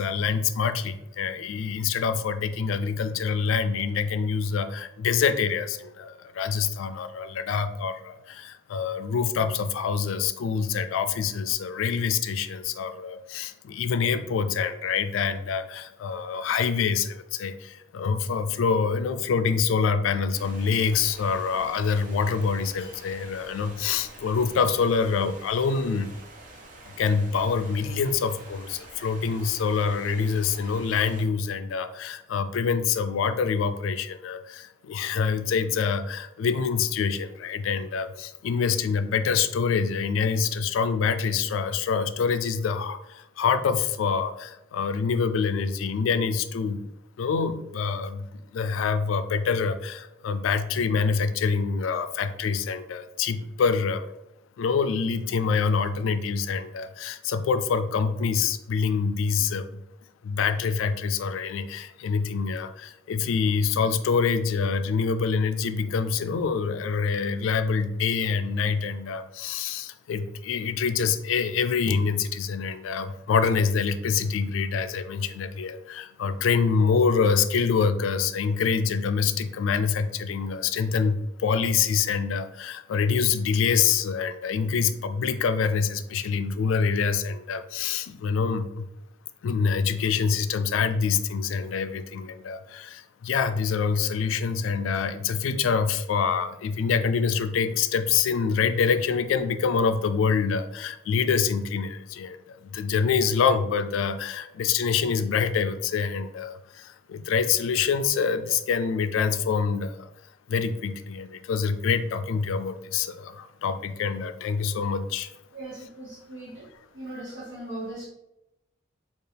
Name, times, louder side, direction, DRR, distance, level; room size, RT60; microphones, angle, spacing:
voice 1, 0.0-26.1 27.0-46.9 47.2-48.2 48.5-54.1 54.6-59.6 60.2-88.9 89.4-110.1 110.5-115.3, left 6 dB, 85° left, 11 dB, 0.3 m, -26 dB
sound 1, 20.3-31.2, right 2 dB, 45° right, 0.7 m, -47 dB
voice 2, 115.5-118.1, right 1 dB, 65° right, -8 dB, 1.3 m, -39 dB
4.4 x 2.4 x 3.3 m, 0.88 s
head